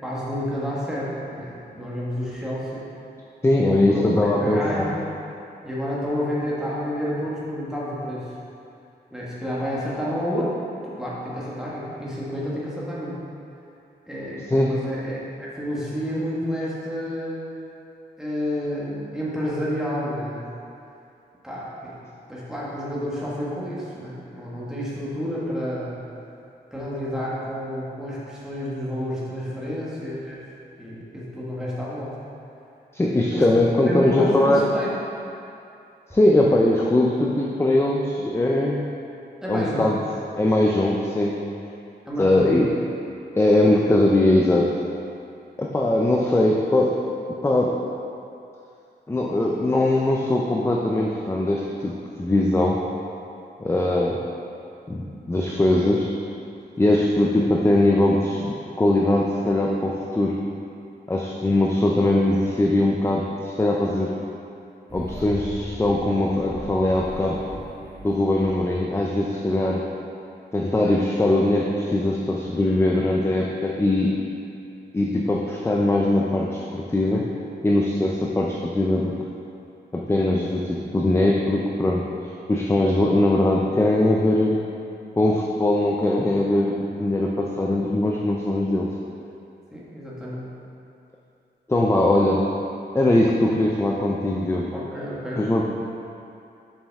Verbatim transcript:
quase nunca dá certo, né? Nós vemos o Chelsea, Sim, era isso que eu foram estava a pensar. pagaram e agora estão a vender, está a vender a todos por metade do preço, né? Se calhar vai acertar um ou outro, claro que tem que acertar aquilo, em cinquenta tem que acertar mil. É, mas Sim, é, é- a filosofia é muito esta eh, empresarial, né? Pá, e depois claro que os jogadores sofrem com isso, né? Não, não têm estrutura para, para lidar com, com as pressões dos valores de transferências e, e de tudo o resto à volta. sim, isto Mas também quando também é um estamos a bom falar. financeiro. Sim, opa, e os clubes aquilo para eles é, É é um mais um, bocado, é mais um, sim. é Tá, mercadoria. e é a mercadoria, exato. Epá, não sei, pá, pá, não, eu não, não sou completamente fã deste tipo de visão, ah, das coisas e acho que tipo, até a nível de qualidade, se calhar para o futuro, acho que uma pessoa também beneficiaria um bocado de se calhar fazer opções de gestão como a que falei há bocado do Ruben Amorim, às vezes se calhar tentar ir buscar o dinheiro que precisa para sobreviver durante a época e, e tipo apostar mais na parte esportiva e no sucesso da parte esportiva do que apenas do tipo do dinheiro, porque pronto, os fãs na verdade querem é ver bom futebol, não querem é ver dinheiro a passar entre mãos que não são as deles. Sim, exatamente. Então vá, olha, era isso que eu queria falar contigo, Diogo. Ok, ok. Depois,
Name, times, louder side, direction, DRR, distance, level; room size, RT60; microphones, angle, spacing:
voice 1, 0.0-2.9 3.7-4.0 4.4-4.9 5.6-8.3 9.1-10.5 10.8-13.2 14.1-17.4 18.2-20.5 21.4-21.9 22.3-26.0 26.7-30.5 30.8-32.1 33.3-33.5 33.8-34.9 39.4-39.9 42.1-42.7 77.1-77.2 80.8-80.9 89.7-90.5 94.7-95.4, equal, 5° right, -8 dB, 1.6 m, -29 dB
voice 2, 3.4-4.9 14.5-14.8 32.9-34.7 36.1-38.9 39.5-40.0 40.4-41.4 42.2-42.7 43.3-44.7 45.6-47.0 47.4-47.8 49.1-52.8 53.6-54.2 54.9-56.1 56.8-60.4 61.1-64.2 64.9-67.5 68.0-69.9 70.5-74.2 74.9-77.3 77.6-79.2 79.9-82.1 82.5-84.7 85.2-88.9 91.7-92.5 92.9-94.7 95.4-95.6, left 1 dB, 15° left, -1 dB, 0.4 m, -21 dB
sound 1, 64.9-69.0, equal, 20° right, 1.5 m, -39 dB
7.1 x 5.4 x 3.5 m, 2.6 s
wide cardioid pair, 120°, 18 cm